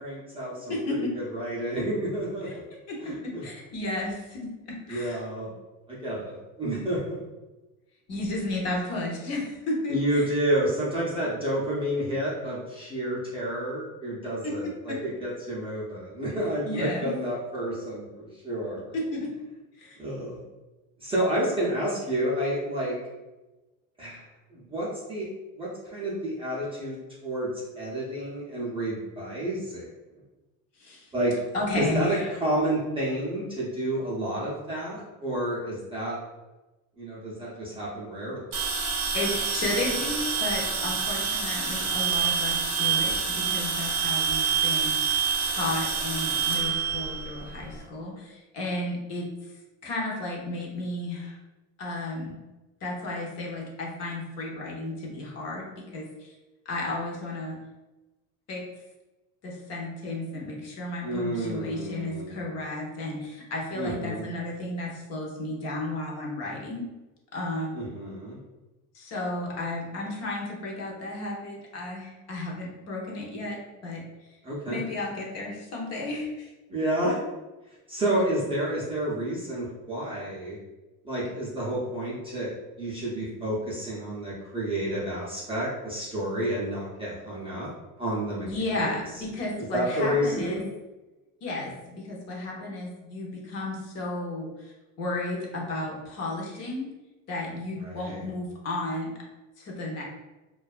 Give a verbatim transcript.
Cranes have some pretty good writing. Yes. Yeah, I get it. You just need that push. You do. Sometimes that dopamine hit of sheer terror, it does it. Like, it gets you moving. I've I've Yes. been that person for sure. Ugh. So I was gonna ask you, I like, what's the what's kind of the attitude towards editing and revising? Like, is Okay. that a common thing to do a lot of that? Or is that, you know, does that just happen rarely? It shouldn't be, but unfortunately, a lot of us do it because that's how we've been taught in middle school through high school. And it's kind of like made me, um, that's why I say like I find free writing to be hard because I always want to fix the sentence and make sure my punctuation is Mm. correct. And I feel like that's Mhm. another thing that slows me down while I'm writing. Um, Mhm. so I'm I'm trying to break out that habit. I I haven't broken it yet, but Okay. maybe I'll get there someday. Yeah. So is there is there a reason why, like, is the whole point to you should be focusing on the creative aspect, the story, and not get hung up on the Yeah, mechanics? because Is what that the happened is reason? yes, because what happened is you become so worried about polishing that you won't Right. move on to the next.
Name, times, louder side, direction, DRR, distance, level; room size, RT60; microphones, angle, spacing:
voice 1, 0.0-2.6 3.0-3.4 4.9-5.5 5.9-7.2 9.9-18.8 20.0-20.4 21.0-23.0 24.0-24.2 24.5-25.3 25.6-29.9 31.1-31.4 31.7-36.2 37.0-38.4 61.0-62.4 63.7-64.2 67.7-68.4 74.4-74.8 76.7-77.2 77.9-80.6 81.0-87.7 88.0-88.5 88.7-88.9 89.7-90.6 97.8-98.3, right 1 dB, 15° right, -7 dB, 0.4 m, -30 dB
voice 2, 0.7-1.1 2.4-2.6 2.9-5.2 8.1-10.3 14.4-15.0 16.6-17.1 18.9-19.3 19.8-20.0 30.8-31.1 31.5-32.3 39.1-49.5 49.8-51.4 51.8-52.4 52.8-56.3 56.7-57.6 58.5-58.7 59.4-66.9 67.3-67.8 68.9-74.0 74.7-76.5 88.5-90.6 91.4-96.9 97.3-99.1 99.6-100.0, left 2 dB, 45° left, -2 dB, 0.6 m, -33 dB
sound 1, 38.5-47.8, right 6 dB, 60° right, 0.6 m, -27 dB
2.5 x 2.2 x 2.3 m, 1.1 s
cardioid pair, 155°, 36 cm